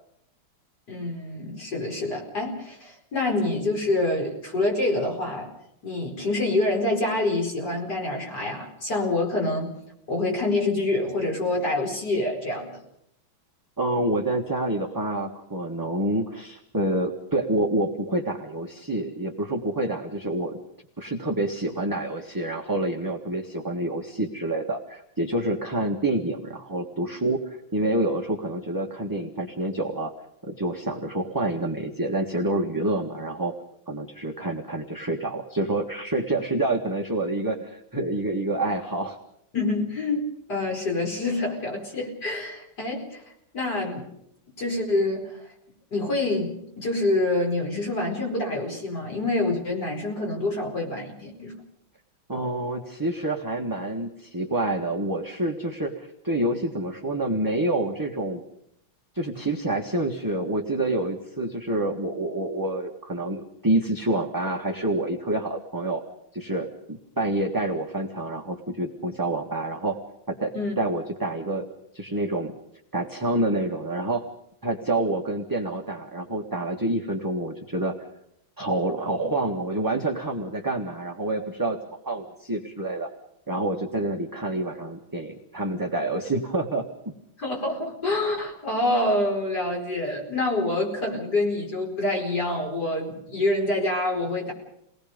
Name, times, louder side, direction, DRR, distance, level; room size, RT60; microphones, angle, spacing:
voice 1, 0.9-5.5 5.8-9.8 10.1-12.8 39.5-43.2 43.5-44.1 44.6-45.3 45.9-51.5 70.5-70.7 87.4-94.5, left 2 dB, 50° left, 0 dB, 5.3 m, -26 dB
voice 2, 13.8-20.6 21.0-30.1 30.4-33.5 33.9-39.2 52.3-58.4 59.1-66.0 66.3-70.0 70.3-71.7 71.9-72.5 72.9-74.2 74.6-78.0 78.6-81.8 82.0-83.1 83.5-87.1, right 1 dB, 10° right, 1 dB, 1.4 m, -27 dB
29.0 x 19.5 x 5.2 m, 0.76 s
omnidirectional pair, 2.3 m